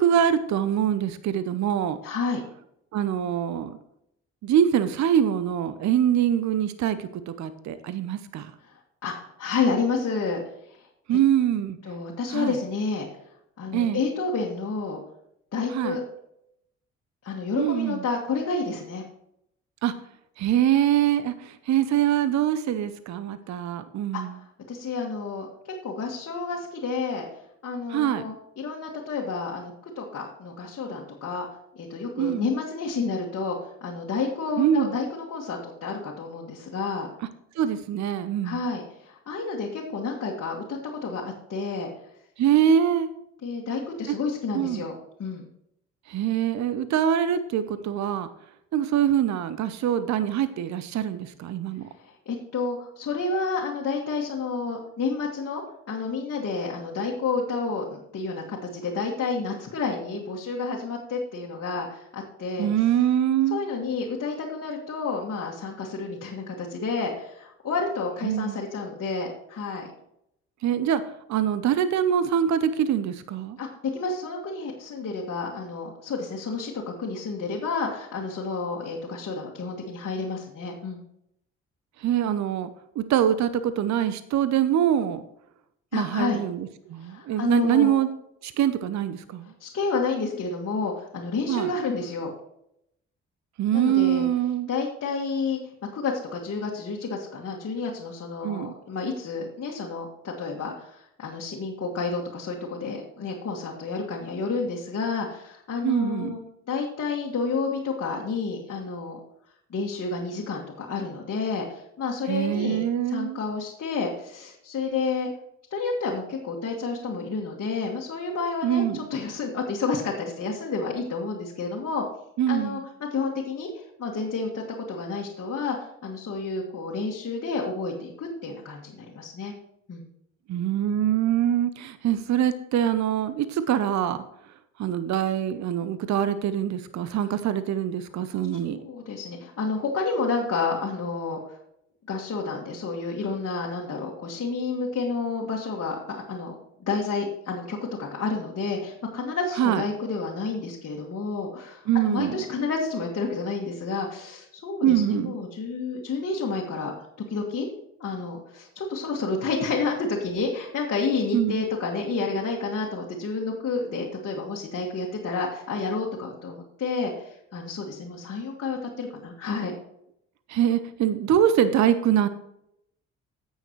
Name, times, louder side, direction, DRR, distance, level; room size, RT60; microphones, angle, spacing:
voice 1, 0.0-2.0 2.9-3.8 4.4-8.5 11.1-11.8 12.3-12.6 13.7-14.0 15.7-16.0 17.6-18.0 19.8-19.9 20.4-24.4 27.9-28.3 32.2-32.5 34.6-34.9 37.6-38.6 42.4-43.1 44.1-44.2 44.5-44.9 46.1-48.3 48.7-51.9 62.6-63.6 68.2-68.6 70.6-71.0 71.3-73.6 82.0-82.7 83.0-85.2 85.9-88.1 88.4-89.5 91.5-91.7 93.6-94.7 98.4-98.7 105.8-106.4 112.3-113.4 118.6-119.0 122.4-122.8 130.5-134.2 134.8-138.8 149.6-149.8 151.9-152.4 154.8-155.4 161.3-161.6 170.5-172.3, right 10 dB, 45° right, 13 dB, 0.8 m, -24 dB
voice 2, 2.0-2.4 9.0-10.4 11.1-11.2 11.9-13.1 13.6-15.0 15.5-16.0 17.2-19.0 24.1-27.2 27.6-31.5 31.8-37.1 38.4-41.9 43.4-45.4 52.0-55.6 55.9-62.7 63.5-69.9 73.6-73.7 73.9-81.0 85.9-86.4 87.0-87.9 89.6-92.3 93.7-94.3 94.7-95.6 95.9-106.4 106.7-109.2 109.7-115.3 115.7-122.0 122.5-122.8 123.1-129.5 129.9-130.0 137.1-137.2 138.7-141.4 142.1-146.6 146.8-156.9 157.3-157.7 158.0-169.8, left 4 dB, 40° left, -2 dB, 1.9 m, -30 dB
15.5 x 6.4 x 3.1 m, 0.77 s
figure-of-eight pair, 45°, 38 cm